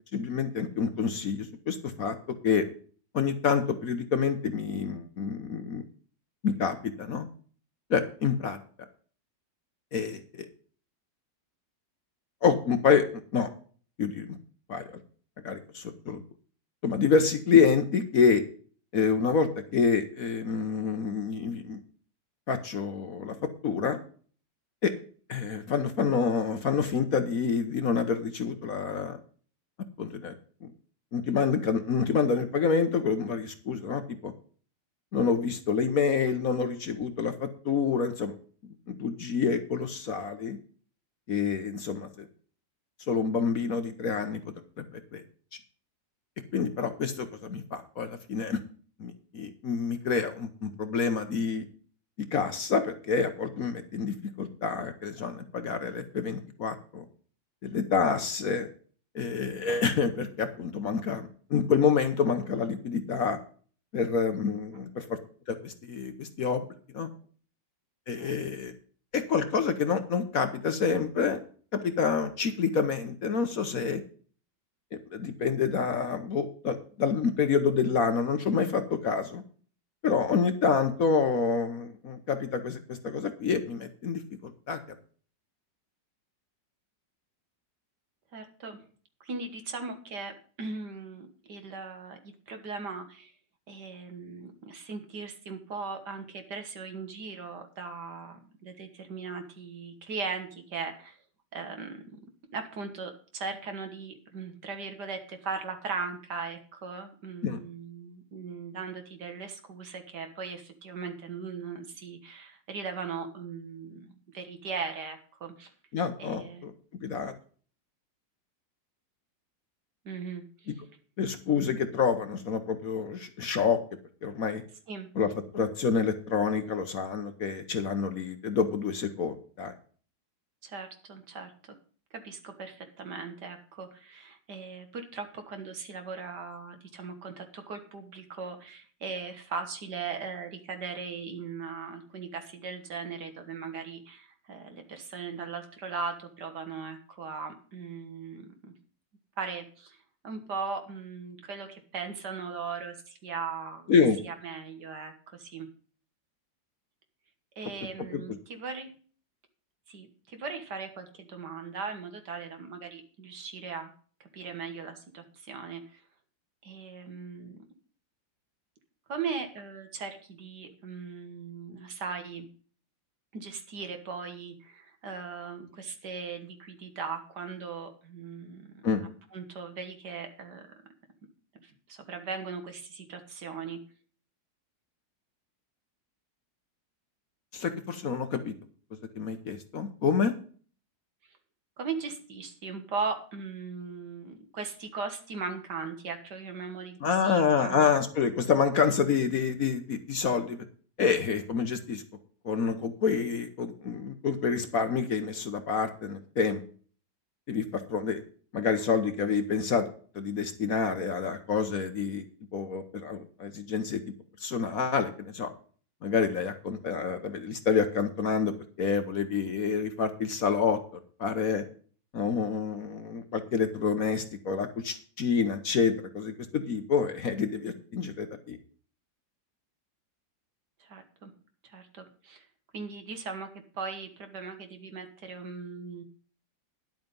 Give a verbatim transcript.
Possibilmente anche un consiglio su questo fatto che ogni tanto periodicamente mi mhmm, mi capita, no, cioè in pratica, ehm, ehm, ho un paio no, più di un paio, magari so solo due, insomma diversi clienti che, ehm, una volta che, ehm, mi mi faccio la fattura e, ehm, fanno fanno fanno finta di di non aver ricevuto la appunto il mhmm, non ti mancan non ti mandano il pagamento con varie scuse, no, tipo: "Non ho visto le email, non ho ricevuto la fattura", insomma, bugie colossali che insomma se solo un bambino di tre anni potrebbe crederci. E quindi però questo cosa mi fa? Poi alla fine mi mi mi crea un un problema di di cassa perché a volte mi mette in difficoltà, che ne so, nel pagare l'F ventiquattro delle tasse, ehm, perché appunto manca in quel momento manca la liquidità per mhmm, per far fronte a questi questi obblighi, no, ehm, è qualcosa che non non capita sempre, capita ciclicamente, non so se Ehm, dipende da boh, da dal periodo dell'anno, non ci ho mai fatto caso, però ogni tanto, mhmm, capita ques questa cosa qui e mi mette in difficoltà chiara Certo, quindi diciamo che, mhmm, il il problema è, mhmm, sentirsi un po' anche preso in giro da da determinati clienti che, ehm, appunto cercano di, mhmm, tra virgolette, "farla franca", ecco, mh. mhmm, mhmm, dandoti delle scuse che poi effettivamente non si rilevano, mhmm, veritiere, ecco. No, no, Ehm stupidaggine. Mh-mh. Dico, le scuse che trovano sono proprio sci sciocche, perché ormai Sì. con la fatturazione elettronica lo sanno che ce l'hanno lì e dopo due secondi, dai. Certo, certo, capisco perfettamente, ecco. Ehm, purtroppo quando si lavora, diciamo, a contatto col pubblico è facile, ehm, ricadere in uh, alcuni casi del genere dove magari, ehm, le persone dall'altro lato provano, ecco, a, mhmm, fare un po', mhmm, quello che pensano loro sia Sì, sia meglio, ecco, sì. proprio proprio Ehm, così. ti vorrei sì, ti vorrei fare qualche domanda in modo tale da magari riuscire a capire meglio la situazione. Ehm, come, uhm, cerchi di, mhmm, sai, gestire poi, uhm, queste liquidità quando, mhmm, Mh. appunto vedi che, uhm, f sopravvengono queste situazioni? Sai che forse non ho capito cosa che m'hai chiesto? Come? Come gestisci un po', mhmm, questi costi mancanti, ecco, chiamiamoli così, Ah, ah, quando scusi, questa mancanza di di di di di soldi p eh, eh, come gestisco? Con con quei con mhmm, con quei risparmi che hai messo da parte nel tempo. Devi far fronte magari soldi che avevi pensato di destinare a a cose di tipo per a a esigenze di tipo personale, che ne so, magari li hai acconta vabbè, li stavi accantonando perché volevi rifarti il salotto, fare un qualche elettrodomestico, la cucina, eccetera, cose di questo tipo, e li devi attingere da lì. certo, certo. Quindi diciamo che poi il problema è che devi mettere un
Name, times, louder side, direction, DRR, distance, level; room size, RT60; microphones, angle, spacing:
voice 1, 0.1-2.2 2.4-2.6 3.1-5.8 6.4-7.3 7.9-8.6 9.9-10.5 12.4-13.1 13.3-13.5 14.0-14.4 14.7-15.0 15.4-16.2 16.8-18.4 18.9-21.8 22.5-23.3 23.6-24.0 24.8-24.9 25.3-29.2 30.0-30.4 30.6-30.7 31.1-34.3 35.1-38.3 38.9-40.6 41.3-42.3 43.1-45.2 46.5-48.6 49.0-51.7 52.3-57.0 57.6-58.7 59.1-63.4 63.9-65.2 65.5-66.6 66.9-67.1 68.1-68.7 69.1-71.4 71.7-74.0 75.1-79.4 80.0-84.8 107.4-107.6 115.9-116.7 117.0-117.3 120.7-120.8 121.2-123.8 124.2-124.6 125.2-129.7 153.9-154.2 158.1-158.2 178.8-179.0 187.5-188.5 189.1-190.3 197.0-200.6 201.0-202.0 202.4-206.6 207.5-207.6 207.9-208.2 208.5-209.8 210.1-212.2 212.5-214.0 214.4-215.5 216.0-221.6 222.1-228.6, left 6 dB, 55° left, 8 dB, 1.2 m, -27 dB
voice 2, 88.3-88.8 89.2-93.3 93.7-101.2 101.5-102.2 102.5-115.7 116.2-116.7 120.1-120.8 124.9-125.1 130.6-131.5 132.1-148.7 149.4-153.9 154.2-155.7 157.6-158.9 159.9-163.9 164.2-166.0 166.6-167.6 169.1-172.5 173.3-178.9 179.3-180.7 181.6-183.8 191.8-197.9 230.8-231.3 231.6-232.5 232.7-233.5 233.7-236.0, right 5 dB, 65° right, 7 dB, 2.1 m, -39 dB
10.5 x 7.9 x 5.3 m, 0.43 s
omnidirectional pair, 2.0 m